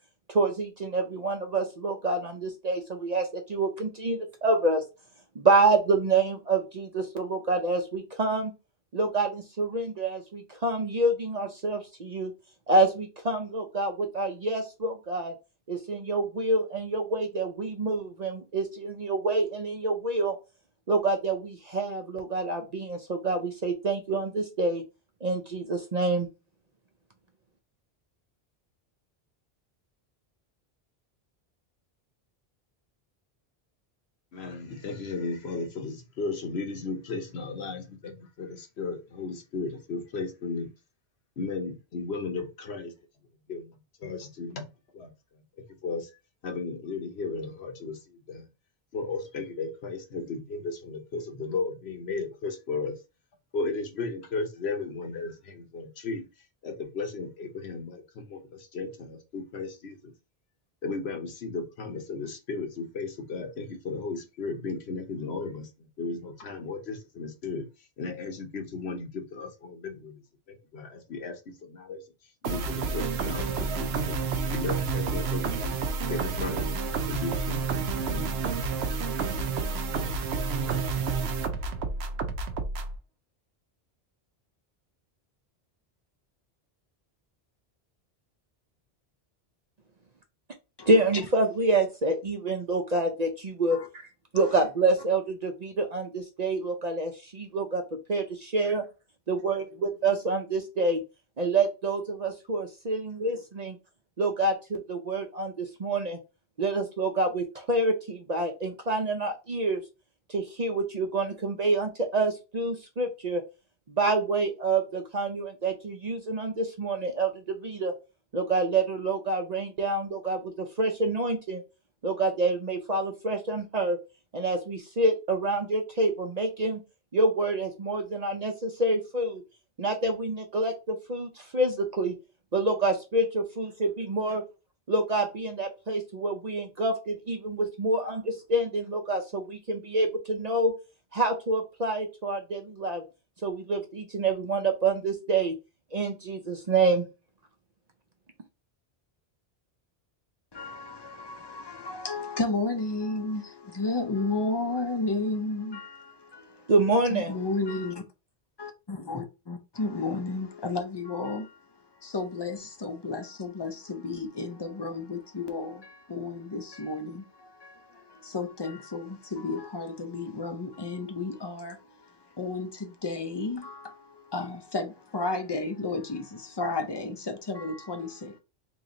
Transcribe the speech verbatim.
towards each and every one of us, Lord God, on this day. So we ask that you will continue to cover us by the name of Jesus. So, Lord God, as we come, Lord God, and surrender, as we come yielding ourselves to you, as we come, Lord God, with our yes, Lord God, it's in your will and your way that we move, and it's in your way and in your will, Lord God, that we have, Lord God, our being. So, God, we say thank you on this day in Jesus' name. Amen. We thank you, Heavenly Father, for the spiritual leaders you have placed in our lives. We thank you for the Spirit, the Holy Spirit that you have placed in the men and women of Christ that you have given charge to flock. Thank you for us having an ear to hear and a heart to receive, God. Lord, also thank you that Christ has redeemed us from the curse of the law, being made a curse for us. For it is written, cursed is everyone that is hanged on a tree, that the blessing of Abraham might come on us Gentiles through Christ Jesus, that we might receive the promise of the Spirit through faith. So God, thank you for the Holy Spirit being connected in all of us. There is no time or distance in the Spirit. And that as you give to one, you give to us all liberally. So thank you, God, as we ask you for knowledge. Dear Heavenly Father, we ask that even, Lord God, that you will, Lord God, bless Elder Davida on this day, Lord God, as she, Lord God, prepare to share the word with us on this day. And let those of us who are sitting, listening, Lord God, to the word on this morning, let us, Lord God, with clarity by inclining our ears to hear what you're going to convey unto us through Scripture by way of the conduit that you're using on this morning, Elder Davida. Lord God, let her, Lord God, rain down, Lord God, with the fresh anointing, Lord God, that it may fall afresh on her. And as we sit around your table, making your word as more than our necessary food, not that we neglect the food physically, but, Lord God, spiritual food should be more, Lord God, be in that place to where we engulfed it even with more understanding, Lord God, so we can be able to know how to apply it to our daily life. So we lift each and every one up on this day in Jesus' name. Good morning. Good morning. Good morning. Good morning. Good morning. Good morning. I love you all. So blessed, so blessed, so blessed to be in the room with you all on this morning. So thankful to be a part of the lead room. And we are on today, uh, Feb- Friday, Lord Jesus, Friday, September the twenty-sixth.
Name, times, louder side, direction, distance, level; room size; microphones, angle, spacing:
voice 1, 0.3-4.8 5.4-8.5 8.9-12.3 12.7-15.3 15.7-20.3 20.9-24.8 25.2-26.3 90.9-94.1 94.3-97.8 98.1-98.8 99.3-101.0 101.4-103.8 104.2-106.2 106.6-109.8 110.3-113.4 113.9-117.9 118.3-121.6 122.0-124.0 124.3-126.8 127.1-129.4 129.8-132.1 132.5-134.4 134.9-140.7 141.1-143.0 143.4-145.5 145.9-147.1 156.7-157.4, right 2 dB, 45° right, 0.7 m, -27 dB
voice 2, 34.3-40.7 41.4-42.9 43.5-45.4 45.8-46.1 46.4-48.5 48.9-52.9 53.5-56.3 56.6-60.1 60.8-72.0 72.4-74.2 74.5-75.8 76.1-76.7 77.1-77.7 78.1-78.3, left 4 dB, 80° left, 1.2 m, -35 dB
sound 1, 72.4-83.0, right 4 dB, 80° right, 0.9 m, -29 dB
voice 3, 90.8-91.2 93.7-93.9 94.3-94.6 150.5-158.0 158.6-161.6 162.0-178.4, left 3 dB, 30° left, 0.5 m, -33 dB
3.1 x 3.1 x 3.8 m
omnidirectional pair, 1.1 m